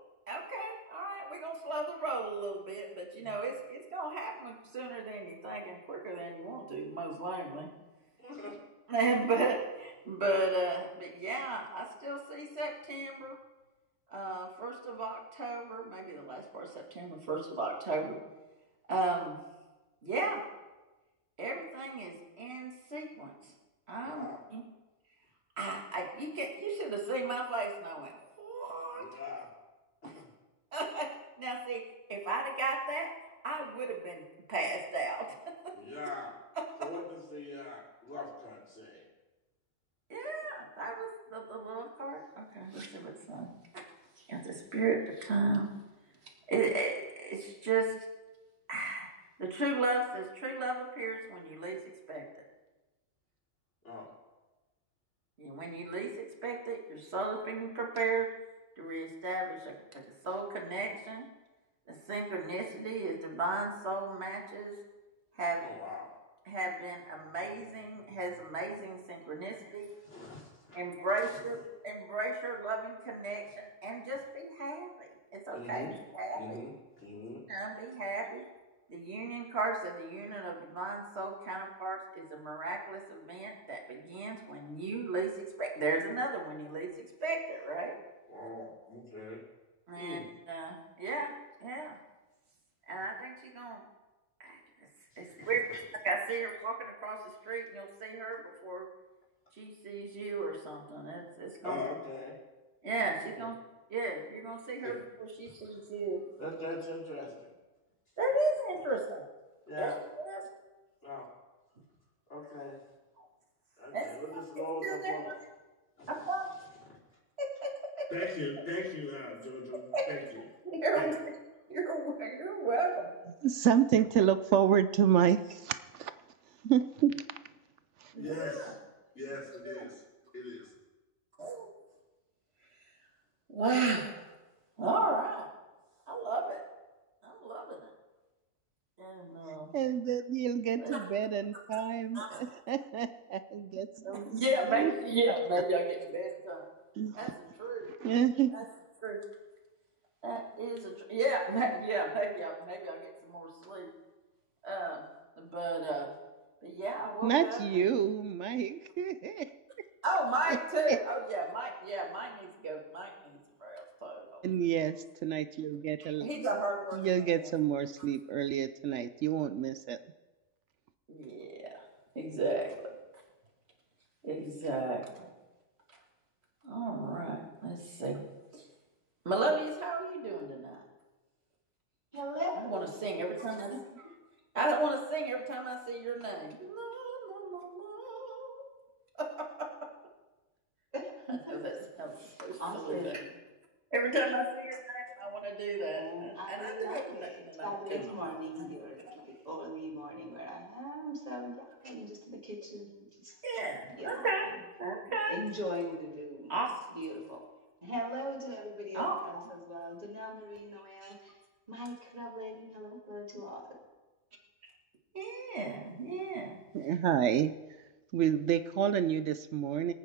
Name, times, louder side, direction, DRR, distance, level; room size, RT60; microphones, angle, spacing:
voice 1, 0.3-7.7 8.9-13.4 14.1-18.2 18.9-19.4 20.0-20.4 21.4-23.3 23.9-24.6 25.6-29.0 30.0-30.1 30.7-31.1 31.4-31.8 32.1-33.1 33.4-34.2 34.5-35.3 35.6-35.7 36.6-36.9 40.1-43.8 44.2-45.7 46.5-47.9 48.7-49.1 49.4-51.8 52.1-52.2 55.4-58.3 58.8-61.3 61.9-64.7 65.3-65.7 66.5-69.9 70.7-75.8 76.1-76.6 77.5-78.4 78.9-88.0 89.9-90.2 90.5-91.3 91.6-92.0 92.9-93.8 94.4-94.6 95.2-95.6 96.0-98.9 99.6-101.8 102.8-103.6 103.9-106.2 108.2-109.2 109.8-110.4 113.2-113.3 113.9-114.4 114.8-115.3 116.1-116.5 117.4-117.7 118.0-118.1 119.2-119.3 119.9-120.0 120.6-121.2 121.7-123.1 128.1-128.7 129.6-129.9 131.4-131.7 133.5-134.2 134.8-135.5 136.1-136.6 137.2-137.9 139.0-139.7 140.8-141.0 142.1-142.4 144.2-146.7 147.1-147.9 148.5-148.6 149.0-149.2 150.2-153.9 154.6-155.1 155.4-156.1 156.6-157.6 160.0-164.4 166.2-167.5 171.1-171.8 172.2-172.9 174.2-175.3 176.6-178.3 178.5-178.7 179.3-180.8 182.7-183.7 184.5-188.7 189.2-189.7 191.3-191.7 192.0-193.1 193.9-198.1 198.6-198.7 199.1-199.2 203.4-204.5 204.8-205.4 206.5-206.9 208.9-209.2 211.0-211.1 215.1-216.6, right 3 dB, 50° right, 0 dB, 2.2 m, -35 dB
voice 2, 8.2-8.6 24.0-24.5 29.0-29.5 30.0-30.3 35.7-36.3 36.8-39.0 53.8-54.1 65.6-66.1 69.6-69.7 70.0-71.4 75.5-76.0 76.3-77.4 88.3-89.4 90.0-90.6 95.1-95.8 101.6-102.3 103.1-103.5 104.8-105.0 105.4-105.5 106.4-107.5 109.7-110.0 111.0-111.3 112.3-112.8 113.8-115.3 116.0-116.3 118.1-120.4 120.9-121.1 128.2-128.8 129.1-130.0 130.3-130.7, left 2 dB, 55° left, -6 dB, 4.2 m, -42 dB
voice 3, 123.4-126.1 126.6-127.1 128.0-128.1 139.7-144.4 144.7-144.9 147.0-147.4 148.0-148.5 157.2-159.5 160.5-160.6 160.9-161.0 164.4-165.0 165.2-166.4 166.9-170.0 216.7-217.5 218.1-219.9, right 9 dB, 65° right, 13 dB, 0.8 m, -29 dB
voice 4, 182.1-183.0 183.7-183.8 190.9-191.6 192.2-193.3 195.9-203.3 203.9-204.3 205.3-206.6 206.9-207.4 207.8-211.4 211.7-213.7, equal, 30° right, -4 dB, 3.2 m, -40 dB
24.5 x 9.0 x 3.6 m, 1.1 s
omnidirectional pair, 1.4 m